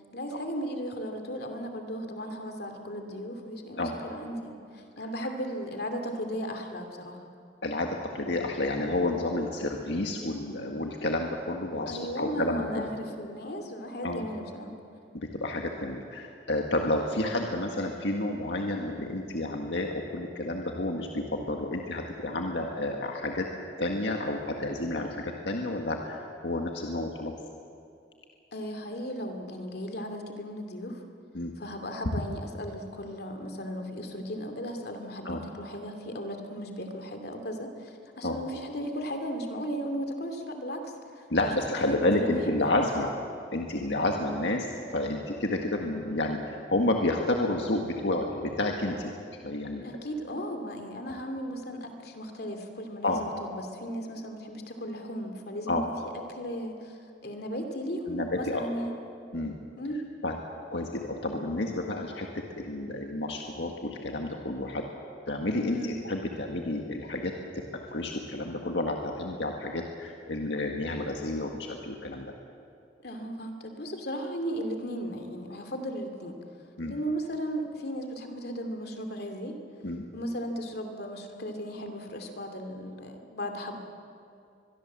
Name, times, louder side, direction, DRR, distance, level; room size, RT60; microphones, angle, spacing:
voice 1, 0.1-7.2 11.9-14.7 28.5-31.0 31.6-42.9 49.8-55.8 56.3-58.9 59.8-60.0 65.7-66.0 73.0-76.4 76.9-79.5 80.1-83.8, equal, 65° left, 5 dB, 2.7 m, -36 dB
voice 2, 7.6-12.9 14.0-14.3 15.1-23.5 23.8-27.4 31.4-31.5 35.3-35.4 38.2-38.4 41.3-43.1 43.5-44.7 44.9-49.1 49.4-49.9 53.0-53.2 55.7-55.8 58.1-58.6 59.3-59.6 60.2-60.4 60.7-64.8 65.3-67.6 67.9-72.3 76.8-76.9 79.8-80.1, left 2 dB, 80° left, 1 dB, 1.7 m, -30 dB
23.5 x 22.5 x 7.5 m, 2.5 s
head